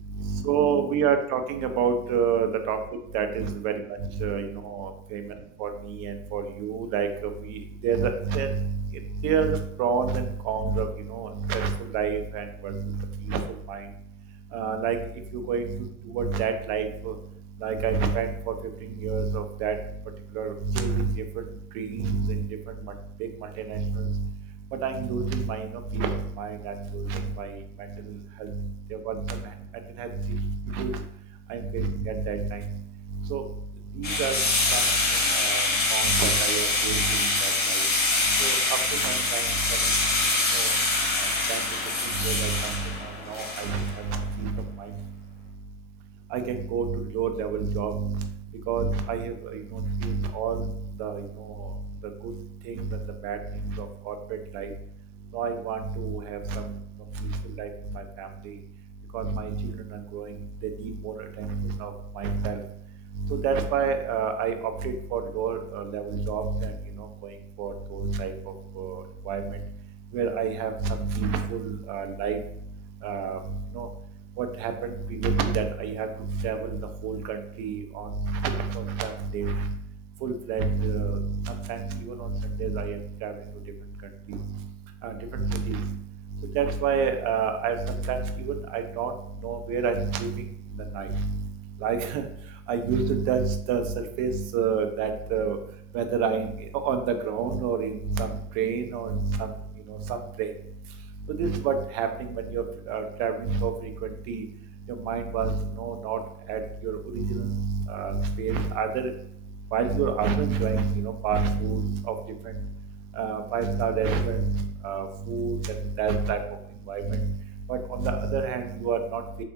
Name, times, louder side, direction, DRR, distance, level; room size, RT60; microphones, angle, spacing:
voice 1, 0.3-2.8 3.1-3.7 4.2-5.2 5.6-8.6 9.2-12.7 13.3-13.4 13.7-13.8 14.5-15.0 15.3-15.6 16.1-17.1 17.6-18.5 19.0-19.8 20.3-21.1 21.8-22.5 23.2-23.3 23.7-24.2 24.8-25.7 25.9-27.5 28.9-29.4 30.0-30.4 30.7-31.0 31.5-32.6 33.3-33.4 34.0-34.4 34.7-34.8 35.3-37.8 38.4-38.8 39.0-39.4 40.5-40.7 41.2-41.6 42.2-42.7 43.0-44.5 44.8-44.9 46.3-46.9 47.1-48.2 48.7-50.7 51.0-51.7 52.2-52.3 52.7-52.8 53.2-53.4 53.8-54.1 54.5-54.7 55.3-56.6 57.6-57.7 57.9-58.3 59.1-60.3 60.8-62.6 63.3-66.7 67.2-67.3 67.6-68.3 68.8-69.4 70.1-72.4 73.0-73.4 73.7-73.9 74.4-74.7 75.1-76.1 76.4-79.6 80.2-82.3 82.6-83.3 84.3-84.4 85.0-85.9 86.5-87.8 88.1-89.1 89.4-90.3 90.9-91.3 91.8-92.2 92.7-95.6 95.9-96.5 96.8-98.3 98.6-99.5 99.9-100.5 101.3-103.9 104.3-104.4 105.0-106.2 106.5-109.1 109.7-112.1 113.2-116.4 116.9-117.3 117.7-119.2, right 6 dB, 40° right, 7 dB, 0.5 m, -28 dB
sound 1, 34.0-44.0, left 2 dB, 20° left, 0.9 m, -25 dB
3.4 x 3.4 x 2.8 m, 0.72 s
hypercardioid pair, 115°, 45 cm